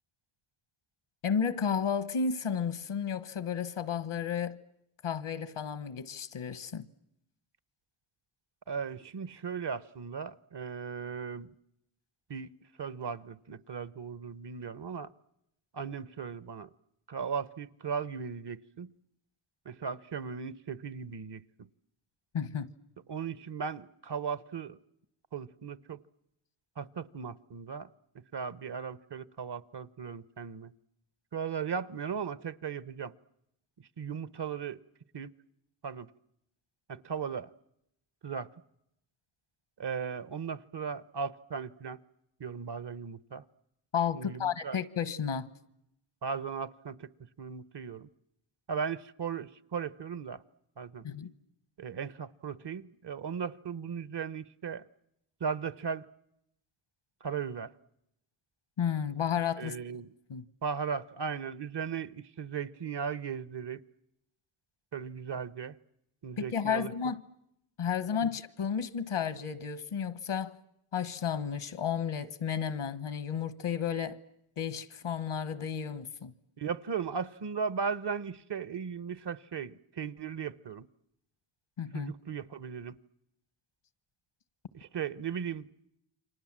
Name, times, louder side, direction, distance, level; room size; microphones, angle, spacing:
voice 1, 1.2-4.6 5.0-6.8 22.3-22.7 43.9-45.5 51.0-51.3 58.8-59.8 60.3-60.4 66.4-67.2 67.8-70.6 70.9-74.2 74.6-76.3 81.8-82.1, left 7 dB, 75° left, 1.3 m, -32 dB
voice 2, 8.7-11.5 12.3-15.1 15.7-16.7 17.1-18.9 19.6-21.7 23.1-24.8 25.3-26.0 26.8-27.9 28.3-30.7 31.3-33.1 34.0-34.8 35.1-35.3 35.8-36.1 36.9-37.5 38.2-38.5 39.8-42.0 42.4-43.4 44.1-44.8 46.2-47.1 47.4-48.1 48.7-50.4 50.8-51.0 51.8-54.8 55.4-56.1 57.2-57.7 59.6-60.1 60.6-63.8 64.9-65.8 66.2-66.9 76.6-80.9 81.9-83.0 84.7-85.7, right 6 dB, 55° right, 1.0 m, -37 dB
29.0 x 24.5 x 7.5 m
cardioid pair, 55°, 50 cm